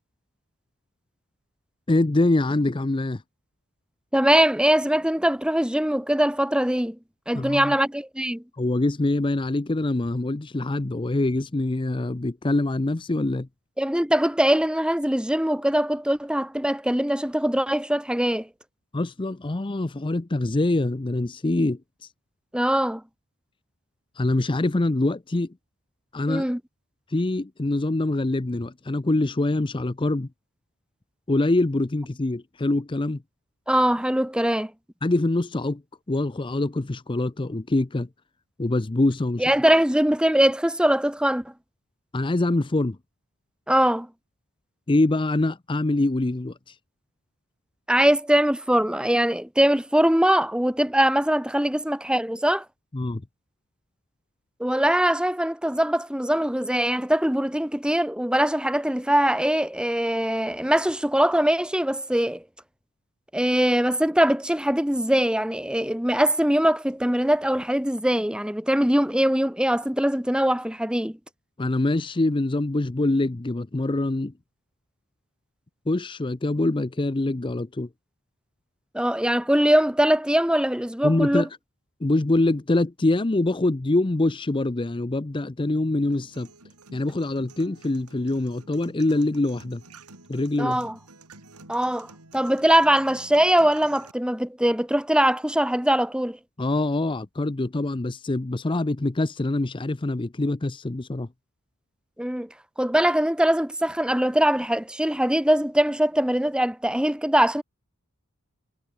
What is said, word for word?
ايه الدنيا عندك عامله ايه؟ تمام. ايه، سمعت ان انت بتروح الجيم وكده الفترة دي؟ الدنيا عاملة اه. معاك ايه هناك؟ هو جسمي ايه باين عليه كده؟ انا ما ما قلتش لحد. هو ايه جسمي آه، بيتكلم عن نفسي ولا ايه؟ يا ابني انت كنت قايل ان انا هنزل الجيم وكده، وكنت قلت هتبقى تكلمني عشان تاخد رأيي في شوية حاجات. اصلا اه في حوار التغذيه ده انا نسيت. اه. انا مش عارف انا دلوقتي. انا امم. في النظام ده مغلبني دلوقتي. انا كل شويه امشي على كارب قليل، بروتين كتير. حلو الكلام. اه، حلو الكلام. اجي في النص اعك واقعد اكل في شوكولاته وكيكه وبسبوسه ومش يعني عارف. انت رايح الجيم تعمل ايه، تخس ولا تتخن؟ انا عايز اعمل فورمه. اه. ايه بقى انا اعمل ايه؟ قولي لي دلوقتي. عايز تعمل فورمة، يعني تعمل فورمة وتبقى مثلا تخلي جسمك حلو، صح؟ اه. والله انا شايفه ان انت تظبط في النظام الغذائي، يعني انت تاكل بروتين كتير وبلاش الحاجات اللي فيها ايه, إيه ماشي، الشوكولاته ماشي بس. إيه بس انت بتشيل حديد ازاي يعني؟ إيه مقسم يومك في التمرينات او الحديد ازاي؟ يعني بتعمل يوم ايه ويوم ايه؟ اصل انت لازم تنوع في الحديد. انا ماشي بنظام بوش بول ليج. بتمرن بوش بعد كده بول بعد كده ليج على طول. اه، يعني كل يوم ثلاث ايام ولا في الاسبوع هما تل... كله؟ بوش بول ليج تلات ايام، وباخد يوم بوش برضه يعني، وببدأ تاني يوم من يوم السبت. يعني باخد عضلتين في ال... في اليوم يعتبر، الا الليج لوحدها. الرجل لوحدها. اه. اه. طب بتلعب على المشاية ولا ما, بت... ما بت... بتروح تلعب تخش على الحديد على طول؟ اه اه على الكارديو طبعا. بس بصراحة بقيت مكسل. انا مش عارف انا بقيت ليه بكسل بصراحة. امم. خد بالك ان انت لازم تسخن قبل ما تلعب الح... تشيل الحديد، لازم تعمل شوية تمارينات يعني تأهيل كده عشان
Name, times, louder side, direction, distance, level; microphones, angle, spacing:
voice 1, 1.9-3.2 7.3-7.7 8.6-13.5 18.9-21.8 24.2-25.5 26.1-26.5 27.1-30.3 31.3-33.2 35.0-35.8 36.1-38.1 38.6-39.5 42.1-43.0 44.9-46.7 52.9-53.2 71.6-74.3 75.9-77.9 81.0-81.5 82.0-86.5 86.9-89.8 90.3-90.9 96.6-101.3, left 2 dB, 20° left, 0.5 m, -24 dB
voice 2, 4.1-7.0 7.3-8.4 13.8-18.5 22.5-23.0 26.3-26.6 33.7-34.7 39.4-41.5 43.7-44.1 47.9-52.6 54.6-62.4 63.3-71.2 78.9-81.5 90.6-90.9 91.7-96.4 102.2-102.5 102.8-107.6, right 1 dB, 5° right, 1.4 m, -22 dB
sound 1, 86.1-94.1, right 3 dB, 90° right, 4.6 m, -50 dB
head